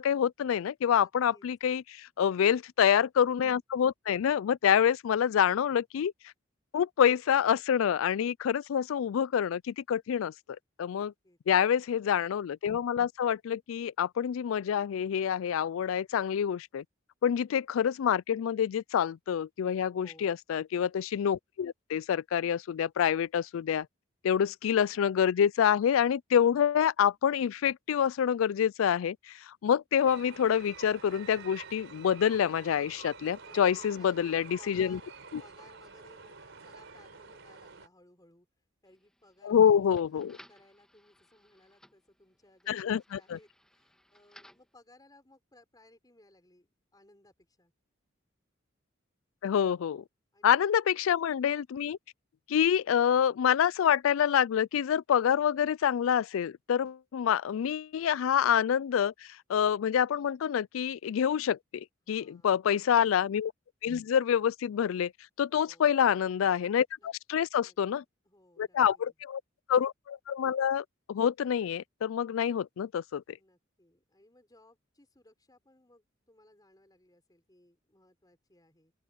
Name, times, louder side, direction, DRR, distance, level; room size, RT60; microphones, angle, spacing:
voice 1, 0.0-6.1 6.7-10.3 10.8-11.1 11.5-16.8 17.2-23.9 24.2-35.0 39.4-40.3 42.7-43.4 49.4-50.0 50.4-52.0 52.5-63.5 63.8-65.1 65.4-68.0 68.6-69.4 69.7-73.4, left 8 dB, 80° left, 0.3 m, -27 dB
voice 2, 0.9-1.5 10.8-11.4 19.9-20.3 33.4-35.1 35.4-36.4 36.6-38.5 38.8-42.8 43.1-47.7 50.3-50.7 62.0-62.7 65.5-65.9 67.0-69.1 73.4-78.9, left 1 dB, 20° left, 4.5 m, -61 dB
sound 1, 30.1-37.9, right 5 dB, 70° right, 4.0 m, -49 dB
sound 2, 38.9-44.7, left 1 dB, 5° left, 1.6 m, -60 dB
open air
head